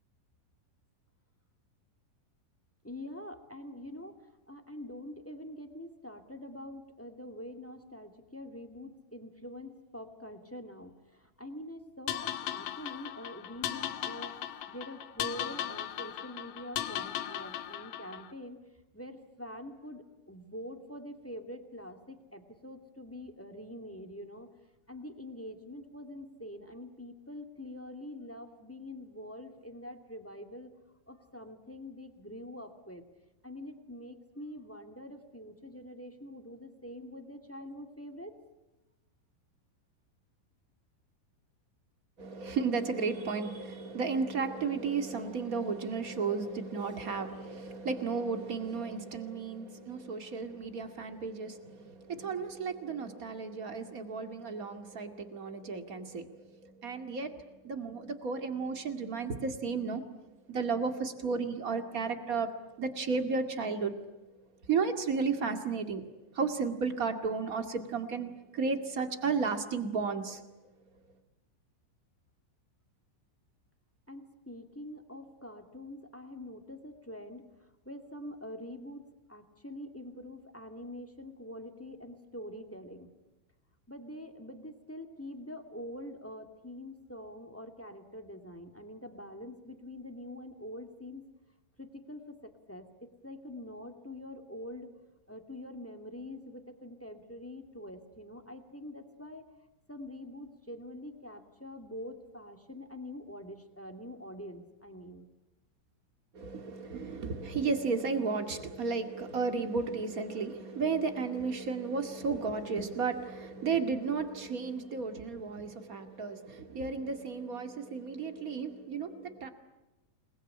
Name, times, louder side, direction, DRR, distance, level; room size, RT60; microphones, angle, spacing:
voice 1, 2.8-18.6 18.9-24.5 24.9-30.7 31.1-33.1 33.4-38.3 74.1-83.1 83.9-91.3 91.8-92.9 93.2-94.9 95.3-99.5 99.9-105.3, left 1 dB, 5° left, 7 dB, 1.6 m, -45 dB
sound 1, 12.1-18.3, left 11 dB, 75° left, 2.8 m, -37 dB
voice 2, 42.2-57.3 57.6-60.1 60.5-62.5 62.8-63.9 64.7-66.0 66.3-70.4 106.3-119.5, right 5 dB, 30° right, 7 dB, 2.1 m, -33 dB
29.0 x 21.0 x 10.0 m, 1.0 s
omnidirectional pair, 3.8 m